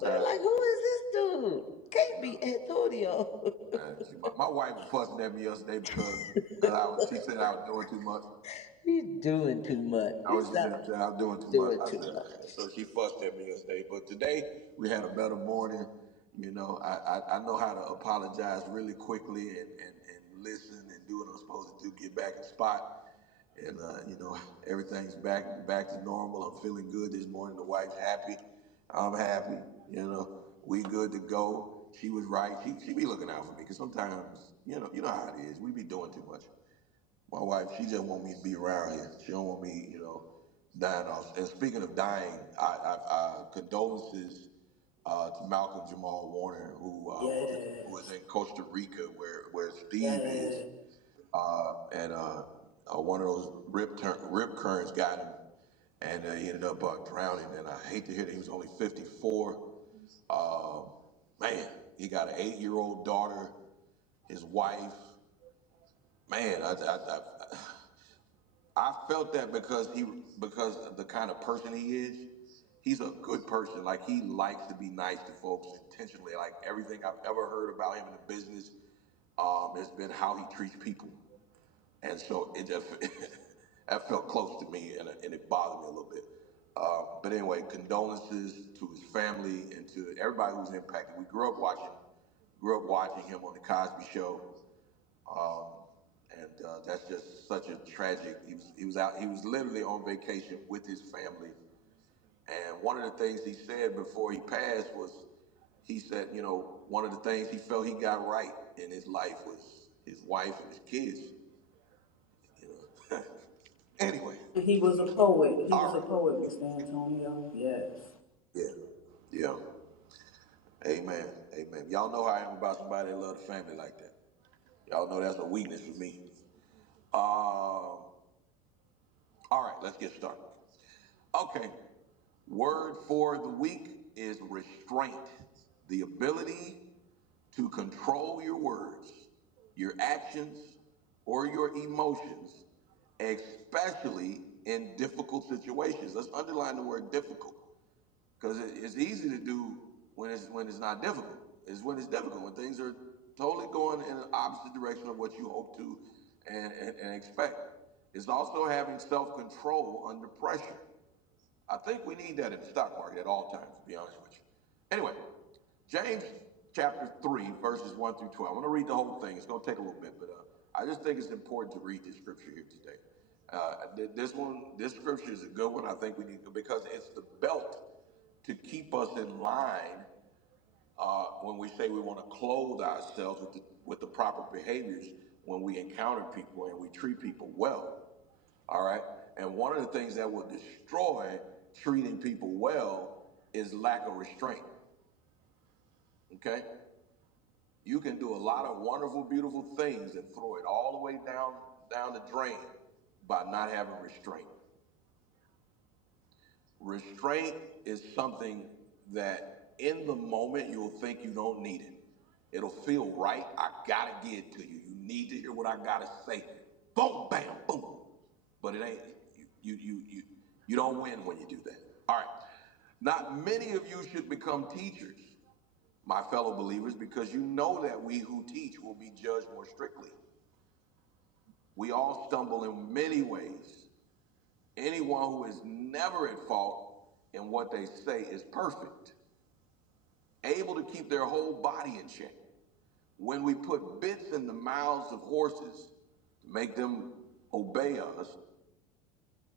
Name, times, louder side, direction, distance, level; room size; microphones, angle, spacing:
voice 1, 0.0-1.6 1.9-3.8 4.2-4.3 5.8-6.3 6.6-7.1 7.4-7.5 8.4-10.7 11.5-12.2, left 7 dB, 40° left, 2.8 m, -31 dB
voice 2, 3.7-6.2 6.6-8.3 10.2-14.4 14.8-15.9 16.3-22.8 23.6-28.4 28.9-30.3 30.6-31.6 31.9-36.4 37.3-40.2 40.7-44.5 45.0-47.4 47.8-50.6 51.3-52.5 52.9-55.3 56.0-59.6 59.9-60.9 61.4-63.5 64.3-65.1 65.4-65.5 66.3-68.1 68.8-72.2 72.5-78.7 79.4-81.1 82.0-83.4 83.9-86.2 86.8-92.0 92.6-94.4 95.3-95.7 96.3-101.5 102.5-105.2 105.9-111.3 112.6-113.3 114.0-114.5 115.7-116.0 118.5-118.9 119.3-119.6 120.1-120.5 120.8-124.1 124.9-126.2 126.7-126.8 127.1-128.0 129.5-130.4 130.9-131.0 131.3-131.8 132.5-133.8 134.2-135.4 135.9-136.7 137.5-139.3 139.8-140.7 141.3-142.6 143.2-144.4 144.7-147.5 148.4-149.8 150.2-151.3 151.7-153.0 153.4-156.0 156.4-157.6 158.1-160.8 161.7-164.2 164.9-165.2 165.9-166.3 166.7-170.4 170.7-173.0 173.5-177.7 178.4-180.0 181.0-185.1 185.5-187.9 188.7-189.1 189.4-191.4 191.7-193.1 193.5-194.6 196.3-196.6 197.9-201.6 201.9-202.7 203.2-204.4 206.8-207.5 207.8-208.7 209.0-209.4 209.8-211.9 212.5-216.4 217.0-217.9 218.6-219.0 219.4-220.2 220.7-221.8 222.1-222.7 223.0-225.1 226.1-230.1 231.8-233.8 234.8-236.8 237.3-238.9 240.4-242.3 243.2-245.9 246.4-247.1 247.5-248.4, right 11 dB, 55° right, 2.8 m, -35 dB
voice 3, 47.2-48.1 50.0-50.6 114.5-117.9, left 4 dB, 80° left, 2.7 m, -29 dB
29.0 x 25.0 x 6.4 m
figure-of-eight pair, 70°, 18 cm